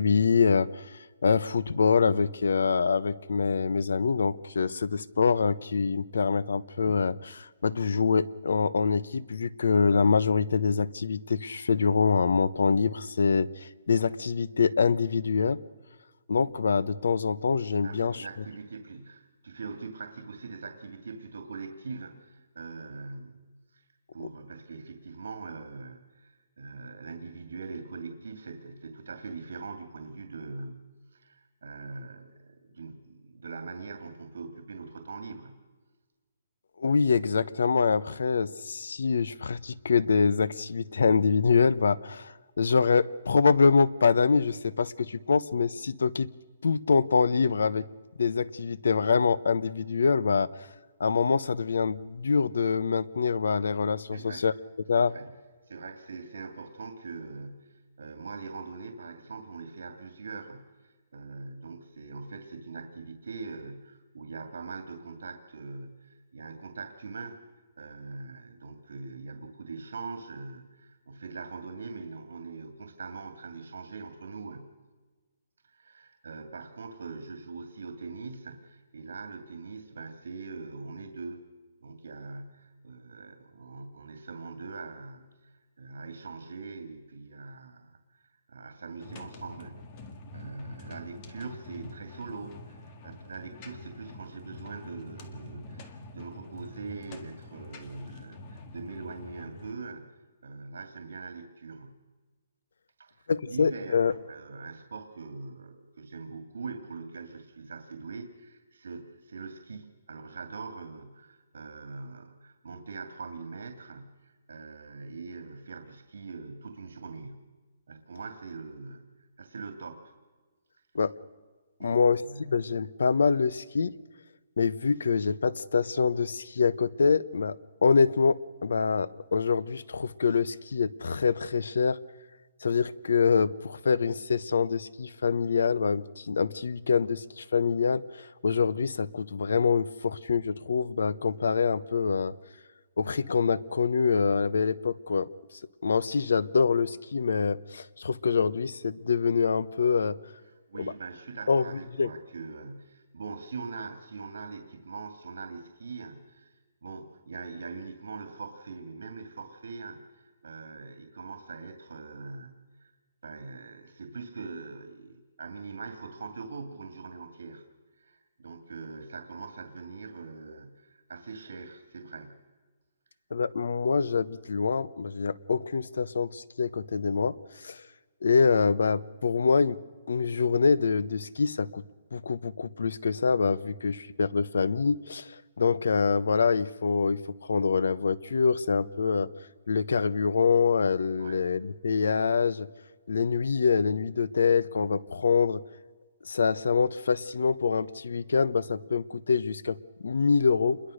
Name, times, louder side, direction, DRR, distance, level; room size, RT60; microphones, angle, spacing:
voice 1, 0.0-15.6 16.3-18.2 36.8-46.3 46.6-47.9 48.2-50.5 51.0-54.5 54.9-55.1 103.3-104.1 120.9-121.1 121.8-123.9 124.6-127.6 127.8-132.0 132.6-142.3 143.0-145.3 145.8-150.2 150.8-150.9 151.5-152.1 173.3-177.8 178.2-179.8 180.1-181.8 182.1-189.3 189.7-192.7 193.1-195.6 196.2-200.8, left 5 dB, 85° left, 20 dB, 1.0 m, -25 dB
voice 2, 17.8-23.5 23.7-23.8 24.1-35.6 54.1-54.4 55.0-55.4 55.7-67.4 67.8-74.8 75.6-81.4 81.8-88.2 88.5-89.9 90.3-102.0 103.0-117.5 117.9-119.1 119.4-120.1 121.8-122.5 150.7-162.9 163.2-167.6 167.9-172.5 191.2-191.5, right 4 dB, 85° right, 7 dB, 2.3 m, -42 dB
sound 1, 89.0-99.7, left 2 dB, 25° left, 1.8 m, -46 dB
28.0 x 22.0 x 6.6 m, 1.4 s
hypercardioid pair, 175°, 0 cm